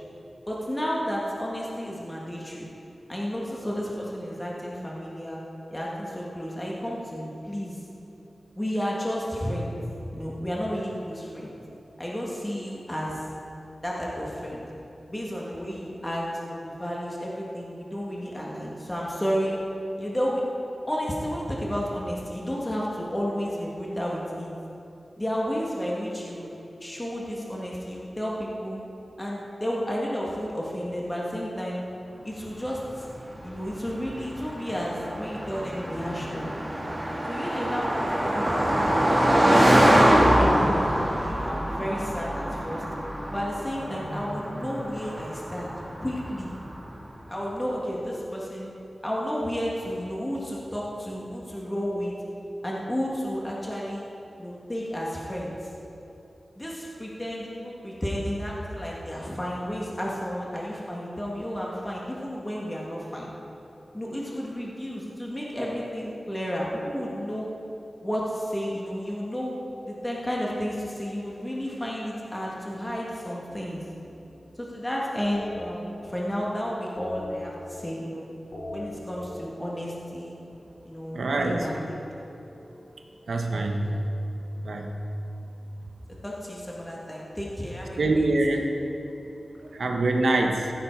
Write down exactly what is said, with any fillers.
But now that honesty is mandatory and you notice all this person is acting familiar, they're acting so close, and you come to me, please, we are just friends. You know, we are not really close friends. I don't see you as that type of friend. Based on the way you act, your values, everything, we don't really align. So I'm sorry. You don't honesty, when you talk about honesty, you don't have to always be brutal with it. There are ways by which you show this honesty, you tell people, and they'll, I know they'll feel offended, but at the same time, it will just, you know, it will really, it will be as when you tell them the harsh truth. So you never very sad at first, but at the same time, I would know where I stand quickly. I would know, okay, this person, I would know where to, you know, who to talk to, who to roll with, and who to actually, you know, take as friends. This pretending, pretending, acting like they are fine. When you ask someone, are you fine? You tell me, oh, I'm fine, even when we are not fine. No, it would reduce, it would make everything clearer. People would know what to say, you know, you know the kind of things to say. You would really find it hard to hide some things. So to that end, um, for now, that will be all I have to say, you know, when it comes to honesty, you know. Alright. That's fine. Bye. So talk to you some other time. Take care. Have a great night. Have a great night.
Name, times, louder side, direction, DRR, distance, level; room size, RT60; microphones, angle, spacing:
voice 1, 0.5-2.7 3.1-5.4 5.7-7.8 8.6-9.7 10.1-11.5 12.0-13.2 13.8-14.6 15.1-19.6 20.0-20.4 20.9-24.5 25.2-26.5 26.8-28.8 29.2-31.8 32.2-33.1 33.4-36.5 37.2-39.0 39.5-42.8 43.3-45.7 46.0-46.5 47.3-48.7 49.0-52.1 52.6-54.0 54.4-55.5 56.6-63.3 63.9-67.5 68.0-73.8 74.6-78.3 78.7-80.3 80.9-82.0 83.5-83.9 86.2-88.2, equal, 15° left, -4 dB, 1.7 m, -32 dB
Car passing by, 33.1-46.8, right 1 dB, 20° right, 1.9 m, -24 dB
sound 1, 73.3-74.6 75.2-76.4 76.7-78.1 78.4-80.7 81.9-83.7, left 1 dB, 75° left, 3.0 m, -43 dB
voice 2, 81.1-81.7 83.3-84.0 84.6-85.0 88.0-88.7 89.7-90.7, right 2 dB, 80° right, 2 dB, 1.1 m, -25 dB
15.0 x 7.3 x 4.6 m, 3.0 s
wide cardioid pair, 70°, 0 cm